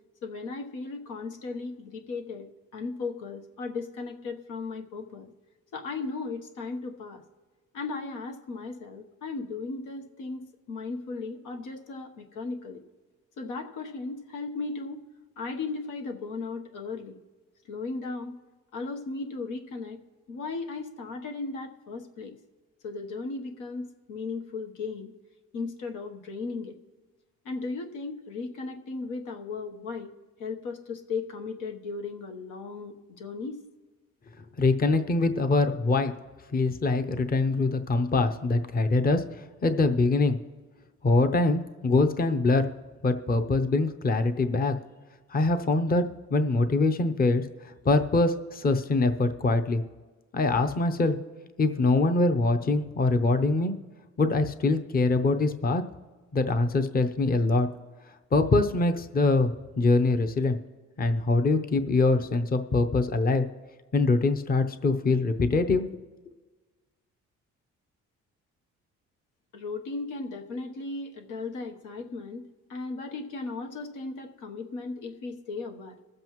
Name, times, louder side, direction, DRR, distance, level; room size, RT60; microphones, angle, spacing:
voice 1, 0.2-2.5 2.7-5.2 5.7-7.2 7.7-10.4 10.7-12.8 13.4-15.0 15.4-17.2 17.7-18.4 18.7-20.0 20.3-22.4 22.8-25.1 25.5-26.7 27.4-30.1 30.4-33.6 69.5-76.0, left 3 dB, 90° left, 4 dB, 1.1 m, -36 dB
voice 2, 34.6-36.1 36.5-39.2 39.6-40.4 41.0-42.6 43.0-44.7 45.3-46.0 46.3-47.4 47.8-49.8 50.3-51.2 51.6-53.7 54.2-55.8 56.3-57.7 58.3-59.5 59.8-60.6 61.0-63.4 63.9-65.8, left 3 dB, 30° left, 8 dB, 0.7 m, -23 dB
22.0 x 7.7 x 3.1 m, 1.3 s
cardioid pair, 90°, 30 cm